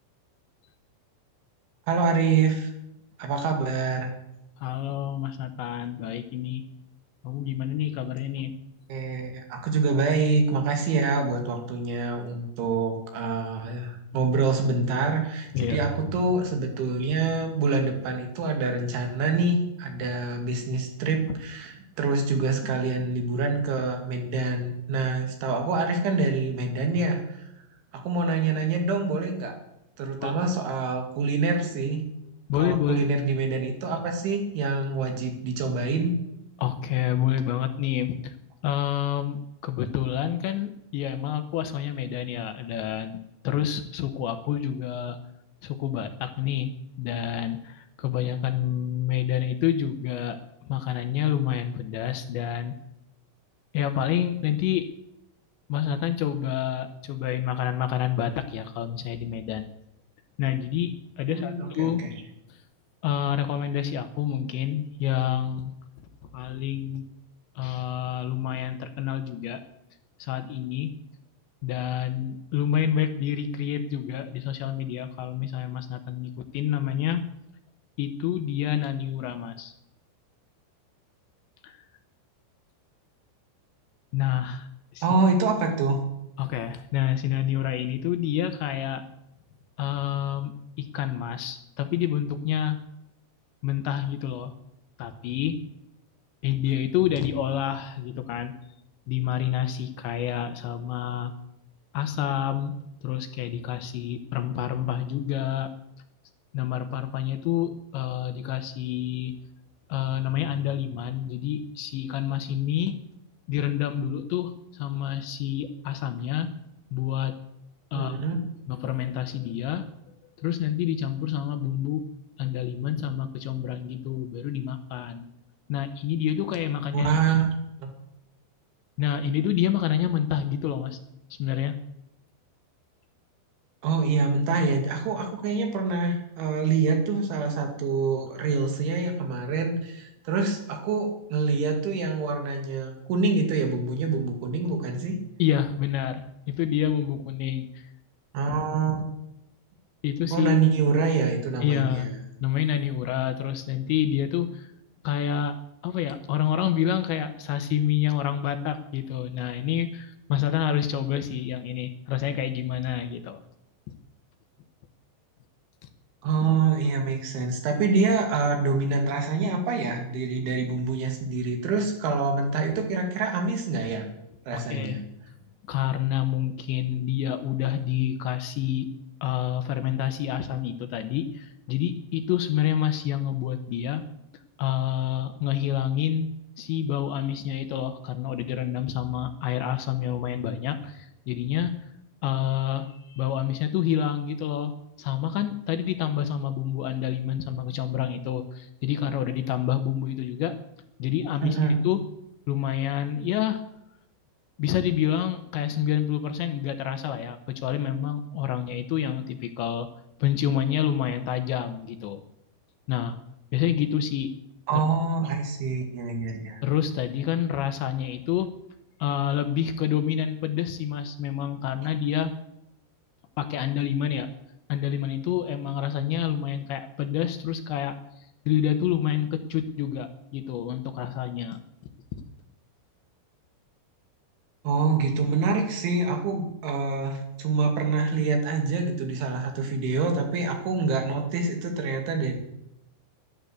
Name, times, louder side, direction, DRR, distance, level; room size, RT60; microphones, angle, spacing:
voice 1, 1.9-2.7 3.2-4.1 8.9-27.4 27.9-29.6 30.0-32.0 32.6-36.2 61.3-62.1 85.0-86.0 117.9-118.4 126.9-127.5 127.8-127.9 133.8-145.2 148.3-149.0 150.3-152.1 166.2-174.1 174.5-175.0 201.4-201.8 214.7-216.6 234.6-242.4, right 4 dB, 70° right, 4 dB, 4.6 m, -26 dB
voice 2, 4.6-6.6 7.2-8.5 15.5-15.9 30.2-30.4 32.5-33.1 36.6-38.3 38.6-43.2 43.4-45.2 45.6-46.7 47.0-52.7 53.7-54.9 55.7-59.7 60.4-62.0 63.0-65.7 66.3-67.0 67.6-69.6 70.2-70.9 71.6-77.2 78.0-79.7 81.6-81.8 84.1-84.7 84.9-85.0 86.4-89.0 89.8-92.8 93.6-94.5 95.0-95.6 96.4-98.5 99.1-101.3 101.9-102.7 103.0-105.7 106.5-109.3 109.9-113.0 113.5-116.5 116.9-117.3 117.9-118.2 118.7-119.9 120.4-122.0 122.4-125.3 125.7-127.1 129.0-131.0 131.4-131.8 145.4-147.9 150.0-150.6 151.6-152.1 152.4-154.7 155.0-155.6 155.8-163.4 174.5-175.0 175.6-178.9 179.2-184.0 184.6-186.3 186.6-191.7 192.2-200.5 201.0-201.6 201.8-202.0 202.5-203.6 204.6-209.9 210.2-212.2 212.9-213.2 213.5-214.3 216.6-218.5 219.0-222.3 223.4-224.3 224.7-231.6 232.1-232.2, left 11 dB, 75° left, 9 dB, 3.0 m, -28 dB
12.0 x 11.5 x 8.0 m, 0.83 s
omnidirectional pair, 5.7 m